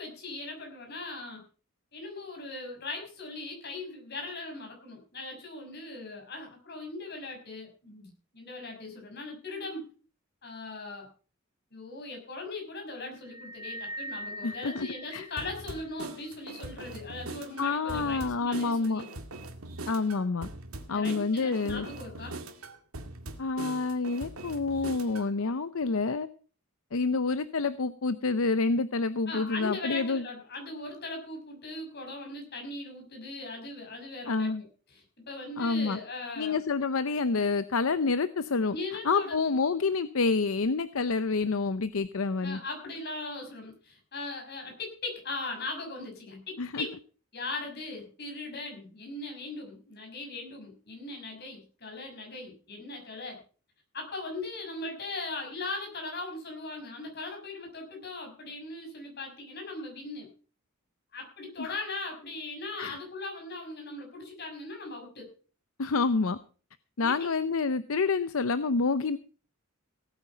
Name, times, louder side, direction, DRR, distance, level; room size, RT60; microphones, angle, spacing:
voice 1, 0.0-1.4 1.9-9.8 10.4-11.1 11.7-19.1 20.9-22.4 29.3-36.6 38.7-39.4 42.4-47.0 47.3-53.4 53.9-60.3 61.1-65.3 67.0-67.3, left 2 dB, 50° left, 3 dB, 6.2 m, -39 dB
sound 1, 13.3-15.9, right 1 dB, 65° right, 5.0 m, -41 dB
voice 2, 14.4-15.3 17.6-19.0 19.9-20.5 20.9-21.9 23.4-26.3 26.9-30.2 34.3-34.6 35.6-36.0 36.4-38.8 39.0-42.6 46.6-46.9 61.6-61.7 62.8-63.0 65.8-66.4 67.0-69.2, left 4 dB, 70° left, 13 dB, 0.7 m, -28 dB
sound 2, 15.4-25.3, right 2 dB, 85° right, 2.0 m, -42 dB
17.5 x 9.1 x 5.6 m, 0.39 s
head